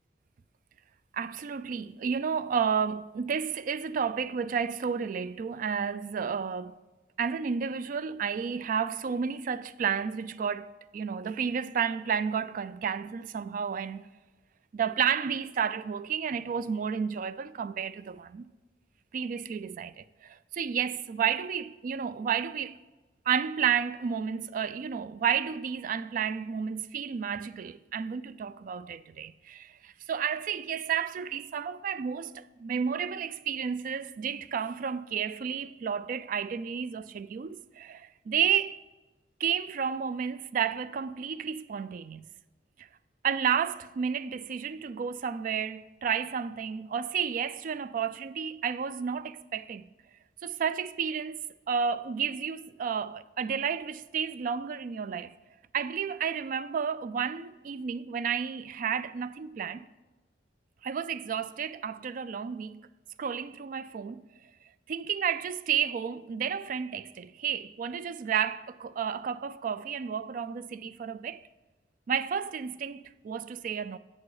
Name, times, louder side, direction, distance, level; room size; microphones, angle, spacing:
voice 1, 1.1-6.8 7.2-14.1 14.7-18.5 19.1-22.8 23.3-38.8 39.4-42.3 42.8-42.9 43.2-49.8 50.4-55.3 55.7-59.8 60.8-62.9 63.2-64.2 64.9-71.4 72.1-74.0, right 7 dB, 50° right, 0.3 m, -31 dB
8.3 x 6.5 x 4.9 m
head